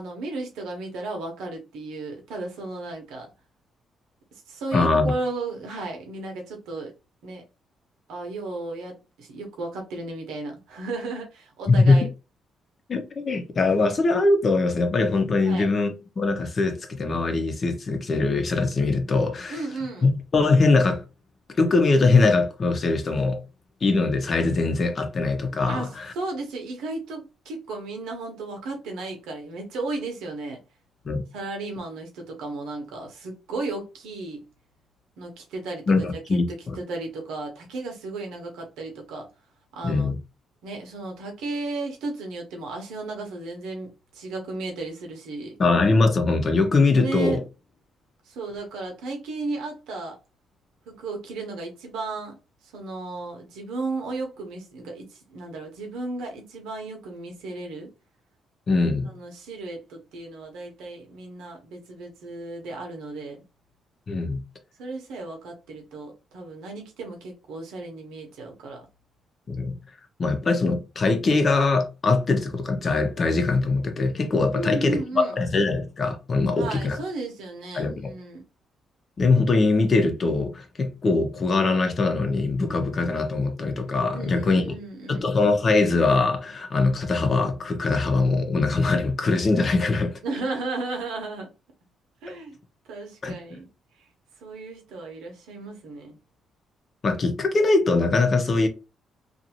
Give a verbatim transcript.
あの見る人が見たら分かるっていう、ただそのなんかそういうところ、はい、になんかちょっとね、あ、ようや、よく分かってるねみたいなお互い。いや、まあ、それはあると思います。やっぱり本当に自はい。分もなんかスーツ着て、周りにスーツ着てる人たち見ると、うんうん。本当変な格よく見ると変な格好をしてる人もいるので、サイズ全然合ってないとあ、か、そうですよ。意外と結構みんな本当分かってないからめっちゃ多いですよね。うん、サラリーマンの人とかもなんかすっごい大きいの着てたりとか、ジャケット着てたりとか、丈がすごい長かったりとか、あのうん、ね、その丈一つによっても足の長さ全然違く見えたりするし、あ、あります、本当に。よく見るね、と、そうだから体型に合った服を着るのが一番その自分をよく見せが一なんだろう、自分が一番よく見せれるうん、そのシルエットっていうのは大体みんな別々であるので、うん。それさえ分かってると多分何着ても結構おしゃれに見えちゃうから。うん、まあ、やっぱりその体型が合ってるってことが大大事かなと思ってて、結構やっぱうんう体型で決まったりんするじゃないですか。まあ、うん。大きくなっはい、そうですよね。たりも。うん。でも本当に見てると、結構小柄な人なのにブカブカだなと思ったりとか、うんうん逆に、ちょっとそのサイズは、あの、肩幅、く肩幅もお腹周りも苦しいんじゃないかなって。うんうん。確かにそういう人はいらっしゃいますね。まあ、きっかけないとなかなかそういう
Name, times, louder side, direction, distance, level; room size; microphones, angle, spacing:
voice 1, 0.0-3.3 4.5-6.9 7.2-7.4 8.1-12.1 15.4-15.7 19.5-20.1 25.6-30.6 31.3-34.4 35.2-36.0 36.7-39.3 39.7-40.1 40.6-45.5 46.9-47.4 48.3-50.2 50.9-52.3 52.7-57.9 59.1-63.4 64.8-68.8 74.5-75.4 76.4-78.4 84.1-85.3 90.2-91.5 92.2-92.6 92.9-93.7 94.4-96.2, right 3 dB, 90° right, 0.9 m, -34 dB
voice 2, 4.7-5.1 11.7-12.1 12.9-19.6 20.0-21.0 21.6-23.4 23.8-26.1 31.0-31.2 35.9-36.8 39.8-40.1 45.6-47.4 58.7-59.1 64.1-64.4 69.5-69.7 70.2-77.0 77.7-78.1 79.2-84.8 85.1-90.2 93.2-93.3 97.0-98.7, left 3 dB, 40° left, 0.8 m, -22 dB
2.6 x 2.5 x 2.9 m
cardioid pair, 90°, 0 cm